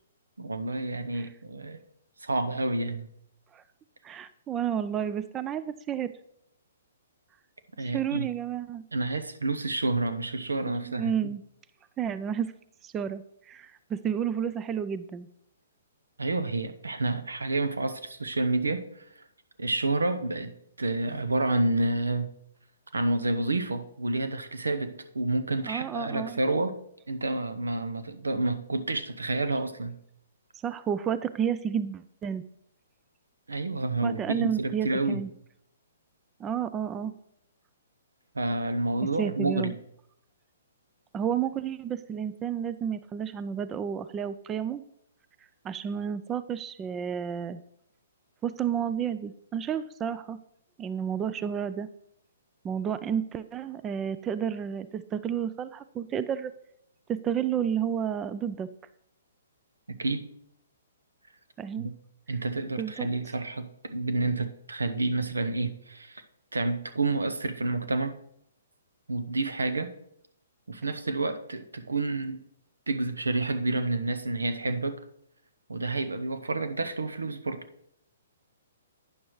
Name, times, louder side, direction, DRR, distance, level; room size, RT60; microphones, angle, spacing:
voice 1, 0.4-1.8 2.2-3.1 7.8-8.3 8.9-11.4 16.2-19.2 19.6-20.5 20.8-22.3 22.9-26.8 27.1-30.0 33.5-35.2 38.3-39.7 59.9-60.3 61.8-61.9 62.3-66.2 66.5-68.2 69.1-69.9 70.7-72.4 72.9-75.0 75.7-77.7, right 2 dB, 85° right, 10 dB, 0.8 m, -29 dB
voice 2, 4.0-6.1 7.8-8.8 10.7-11.4 12.0-12.5 12.8-15.3 25.6-26.4 30.6-32.4 34.0-35.3 36.4-37.1 39.2-39.7 41.1-44.8 45.6-47.6 48.4-50.4 50.8-51.9 52.6-56.5 57.1-58.7 61.6-61.9 62.8-63.1, right 8 dB, 20° right, 14 dB, 0.4 m, -31 dB
11.5 x 9.3 x 3.1 m, 0.75 s
figure-of-eight pair, 130°, 0 cm